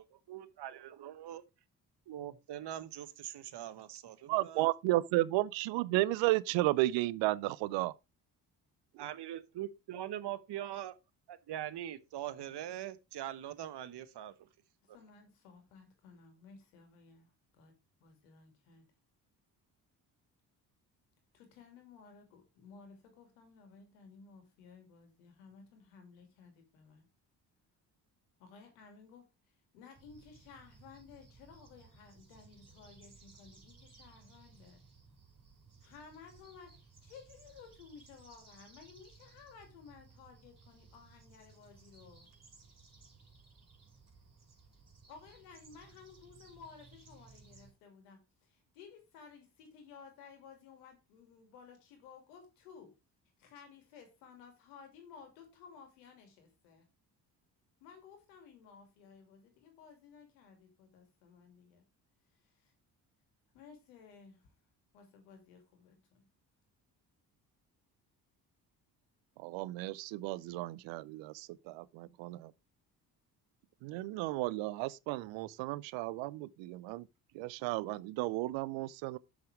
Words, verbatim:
بود علیرضا و محسن هم جفتشون شهروند ساده بودن. مافیا سوم کی بود نمیذارید چرا بگه این بنده خدا؟ امیر سوک دان مافیا، یعنی ظاهره، جلادم علی فرخی. من صحبت کنم. مرسی آقای گاد بازیران کرد. تو ترن معارفه گفتم آقای دنی مافیای بازی، همتون حمله کردید به من. آقای امین گفت نه این که شهرونده، چرا آقای دنی رو تارگت میکنید؟ این که شهرونده. همتون من چجوری روتون میشه واقعا؟ مگه میشه همتون من تارگت کنید آهنگر بازی رو؟ آقای دنی من همون روز معارفه شما رو گرفته بودم، دیدید سر سیت یازده بازی اومد بالا چی گفت؟ گفت تو خلیفه، ساناز، هادی ما دو تا مافیا نشسته. من گفتم این مافیای بازی دیگه بازی نکردید با دست من دیگه. مرسی واسه بازی خوبتون. آقا مرسی بازی ران کردی، دستت درد نکنه. نمیدونم والا، اصلا محسن هم شهروند بود دیگه. من یه شهروندی آوردم محسن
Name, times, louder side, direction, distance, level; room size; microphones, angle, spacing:
voice 1, 0.0-1.4 2.1-4.7 6.1-6.2 9.0-11.0 11.3-14.5 14.9-15.0, right 12 dB, 55° right, 1.2 m, -43 dB
voice 2, 4.3-7.9 69.4-72.5 73.8-77.1 77.3-79.2, right 18 dB, 70° right, 0.6 m, -33 dB
voice 3, 14.9-17.7 18.0-18.8 21.3-27.1 28.4-29.3 29.7-34.8 35.8-42.3 45.1-52.9 53.4-56.9 57.8-61.8 62.3-62.7 63.5-64.5 64.9-66.2, left 5 dB, 85° left, 2.7 m, -56 dB
sound 1, 29.9-47.7, right 4 dB, 35° right, 4.4 m, -60 dB
7.1 x 6.4 x 4.8 m
hypercardioid pair, 50°, 47 cm